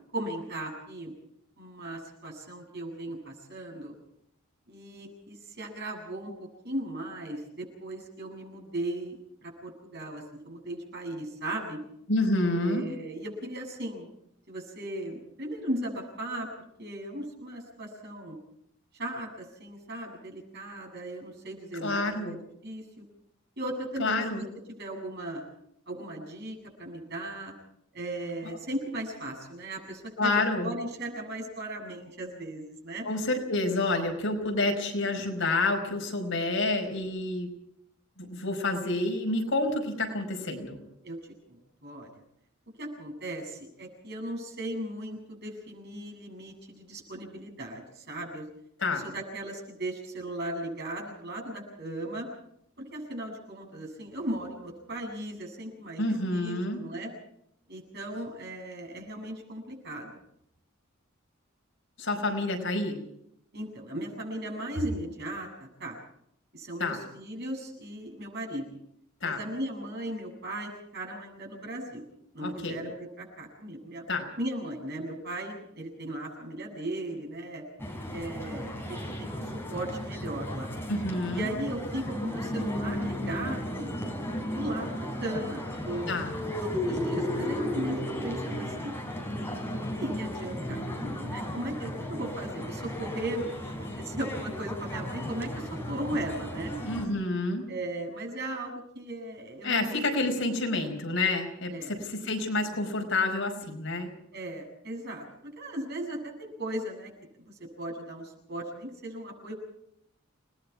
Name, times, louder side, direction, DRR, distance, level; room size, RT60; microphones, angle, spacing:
voice 1, 0.1-1.1 1.6-4.0 4.7-9.2 9.6-11.8 12.4-14.1 14.5-16.5 16.8-18.4 19.0-22.4 22.6-22.8 23.6-24.2 24.7-25.4 25.9-27.5 27.9-33.1 41.0-41.2 41.8-42.2 42.8-48.5 48.9-52.3 52.8-57.1 57.7-60.1 63.5-66.0 66.5-68.7 69.2-72.0 72.3-74.0 74.4-77.6 78.1-80.7 81.3-83.9 84.5-86.2 86.6-88.9 90.0-93.5 93.8-96.7 97.7-100.0 101.7-101.9 104.3-107.1 107.4-109.5, right 1 dB, 50° right, 1 dB, 7.8 m, -37 dB
voice 2, 12.1-12.9 21.8-22.4 24.0-24.4 30.2-30.7 33.0-37.5 38.2-40.8 48.8-49.0 56.0-56.8 62.0-63.0 66.8-67.0 69.2-69.4 72.4-72.8 74.1-74.3 80.9-81.5 86.1-86.3 96.8-97.7 99.6-104.1, left 2 dB, 65° left, 3 dB, 5.1 m, -28 dB
sound 1, 77.8-97.0, equal, 10° left, 4.4 m, -34 dB
29.5 x 20.0 x 4.9 m, 0.73 s
head